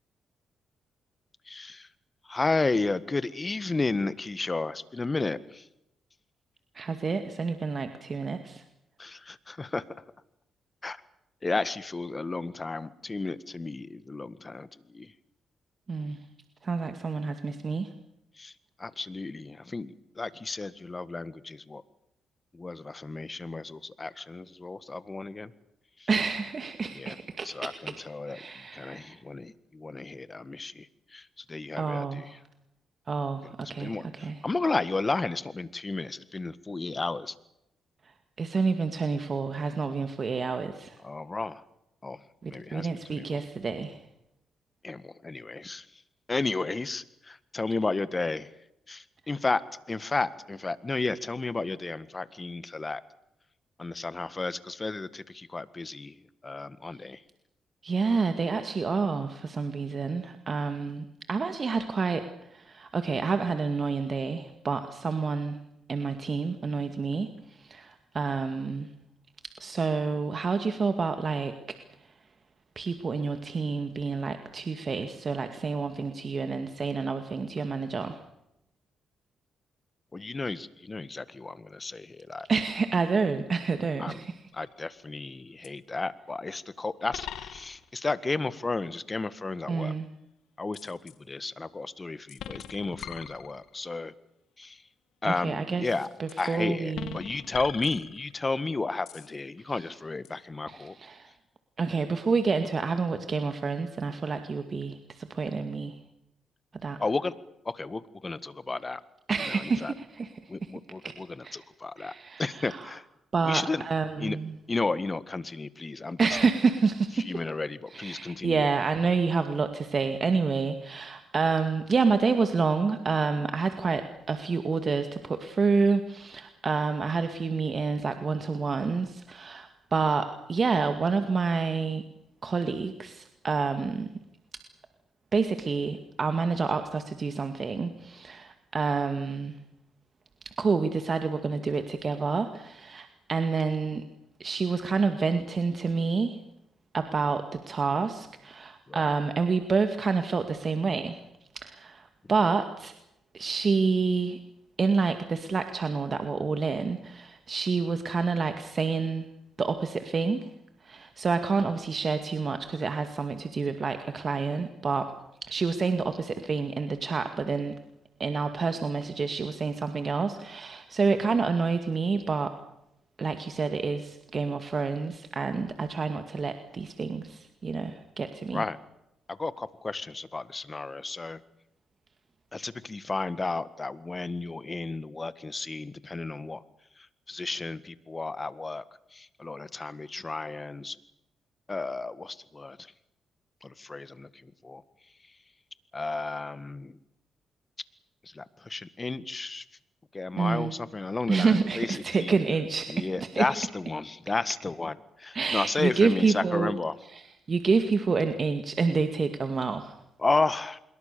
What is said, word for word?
Hi, uh, good evening, Keisha. It's been a minute. Has it? It's only been like two minutes. It actually feels a long time. Two minutes to me is a long time to you. Hmm. Sounds like someone has missed me. Absolutely. I think, like you said, your love language is what? Words of affirmation, but it's also actions as well. What's the other one again? Yeah. So I can tell that you kind of want to you want to hear that I miss you. So there you have it. I do. Oh, oh, It's been okay, what? okay. I'm not gonna lie. You're lying. It's not been two minutes. It's been forty-eight hours. It's only been twenty-four, has not been forty-eight hours. Oh, bro. Oh, We, maybe it we has been didn't speak twenty-four. yesterday. Yeah, well, anyways. Anyways, tell me about your day. In fact, in fact, in fact, no, yeah, tell me about your day. I'm quite keen to like understand how Thursday, because Thursdays are typically quite busy, um, aren't they? Yeah, they actually are for some reason. Um, I've actually had quite, okay, I haven't had an annoying day, but someone in my team annoyed me. Um, so how do you feel about like people in your team being like two-faced? So like saying one thing to you and then saying another thing to your manager. Well, you know, ex- you know exactly what I'm gonna say here. Like, I don't, I don't. I'm, I definitely hate that, but it's the co that's it's that Game of Thrones. It's Game of Thrones at work. Mm, I always tell people this, and I've got a story for you, but it's Game of Thrones at work. So, okay, I um, guess yeah, I before hate it. But we, you tell me, you tell me what happened here. You can't just throw it back in my court. okay, before we get into it, I haven't watched Game of Thrones, and I feel like you would be disappointed in me for that. Oh, we're gonna okay, we're we're gonna talk about that now. In fact, we, we, we're we're gonna talk about that. We But shouldn't, you know, um, you know what, you know what, continue, please. I'm just fuming already, but please continue. yeah, I know you have a lot to say. Anyway, um, yeah, my day was long. Um, I had quite a few orders to put through. Um, I had a few meetings, like one-to-ones. But yeah, one of my colleagues, um, basically, our manager asked us to do something. Um, cool, we decided we're going to do it together. And then she was kind of venting to me about the task. Right. Um, and we both kind of felt the same way. But she, in like the Slack channel that we're all in, she was kind of like saying the opposite thing. So I can't obviously share too much because it has something to do with like a client, but she was saying the opposite thing in the chat, but then in our personal messages, she was saying something else. So it kind of annoyed me, but like you said, it is Game of Thrones, and I try not to let these things, you know, get to me. Right. I've got a couple questions about this scenario. So I typically find out that when you're in the working scene, depending on what position people are at work, a lot of the time they try and uh, what's the word? What the phrase I'm looking for? Um, it's like push an inch, get a mile, Mm. something along the lines. But Take basically, an inch. yeah, that's the one. That's the one. No, say You it for give me so I can people remember. you give people an inch and they take a mile. Oh.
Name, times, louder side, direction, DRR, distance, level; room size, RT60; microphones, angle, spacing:
voice 1, 1.4-1.9 2.2-5.7 9.0-9.8 10.8-11.0 11.4-15.1 18.3-21.8 22.5-25.5 26.0-26.1 26.9-27.2 27.4-32.4 33.8-37.3 41.0-41.6 42.0-42.2 42.5-43.4 44.8-46.0 46.3-48.5 48.9-49.6 49.9-53.0 53.8-56.2 56.4-57.2 80.1-82.5 84.0-84.2 84.5-89.9 90.6-94.1 94.6-94.8 95.2-96.1 96.4-101.0 107.0-107.3 107.6-109.0 109.4-109.9 110.5-112.1 112.4-113.0 113.4-113.8 114.2-114.4 114.7-116.4 117.2-118.7 148.9-149.1 178.5-178.8 179.3-181.4 182.5-186.6 186.9-188.8 189.1-191.0 191.7-192.9 193.6-194.8 195.2-195.4 195.9-197.0 198.2-199.6 200.1-202.3 202.9-207.0 210.2-210.8, left 3 dB, 30° left, 16 dB, 1.7 m, -33 dB
voice 2, 6.7-8.6 15.9-16.2 16.6-17.9 26.1-27.7 28.3-29.2 31.8-32.2 33.1-34.4 38.4-41.0 42.4-44.0 57.8-65.6 65.9-68.9 69.6-71.5 72.8-78.2 82.5-84.3 89.7-90.0 95.2-95.9 96.2-97.2 100.7-101.3 101.8-106.0 106.7-107.0 109.3-110.3 111.0-111.1 111.4-111.6 112.0-112.8 113.3-114.5 116.2-117.3 117.9-132.0 132.4-134.1 135.3-139.6 140.4-144.0 144.4-146.4 146.9-151.2 151.5-152.9 153.3-154.4 154.8-159.3 159.6-160.5 160.8-165.1 165.4-167.7 168.2-172.5 173.2-178.6 200.4-200.7 201.3-203.4 205.3-206.7 207.5-209.9, right 4 dB, 45° right, 8 dB, 2.2 m, -28 dB
sound 1, 84.5-85.0 85.6-85.7 87.1-88.0 90.7-91.2 92.3-93.9 96.3-96.6 96.9-98.5 99.1-99.4 100.3-100.4, left 10 dB, 85° left, 1.8 m, -41 dB
26.5 x 22.0 x 6.9 m, 0.84 s
cardioid pair, 70°, 0 cm